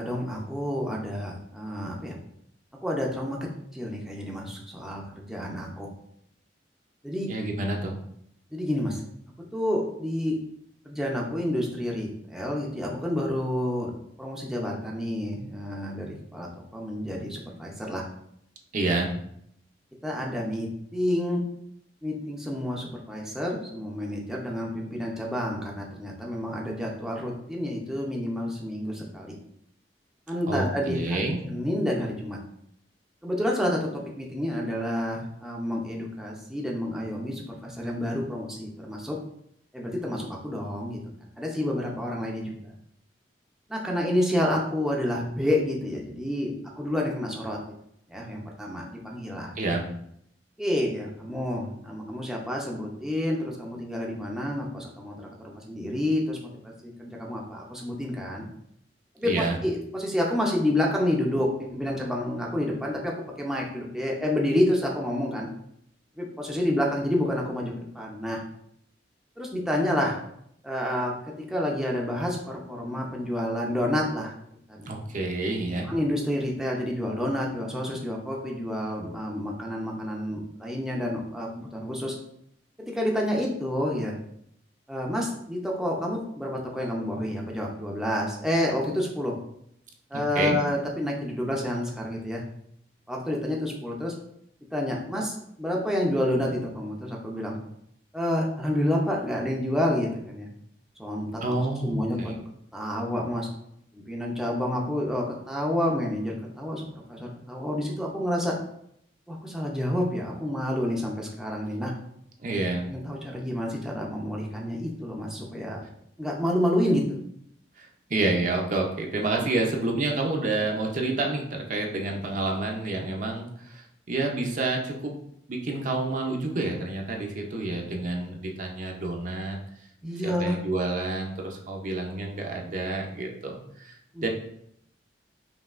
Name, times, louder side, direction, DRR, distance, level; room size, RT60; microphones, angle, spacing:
voice 1, 0.0-2.1 2.8-3.4 3.7-5.9 7.0-7.3 8.5-9.0 9.5-10.4 10.9-13.9 14.2-18.0 20.0-21.4 22.0-29.3 30.3-31.2 31.5-32.4 33.2-39.2 39.7-41.0 41.4-42.7 43.7-47.6 48.1-49.5 50.6-55.2 55.4-56.4 57.0-58.4 59.2-59.3 59.6-65.5 66.2-68.4 69.4-70.2 70.6-74.3 74.8-74.9 75.9-82.1 82.9-84.1 84.9-89.3 90.1-92.4 93.1-94.1 94.7-97.6 98.1-100.5 101.0-101.6 101.8-102.3 102.7-103.5 103.9-108.5 109.3-111.9 112.9-115.8 116.2-117.0 130.0-130.6 134.1-134.2, left 1 dB, 5° right, -2 dB, 0.6 m, -29 dB
voice 2, 7.3-8.0 18.7-19.1 30.5-31.4 49.6-49.8 59.2-59.6 74.9-75.9 90.1-90.6 101.4-102.4 112.4-112.9 117.8-121.4 121.7-125.1 125.5-129.6 130.2-134.3, right 2 dB, 45° right, 1 dB, 0.6 m, -29 dB
5.3 x 2.8 x 2.5 m, 0.71 s
head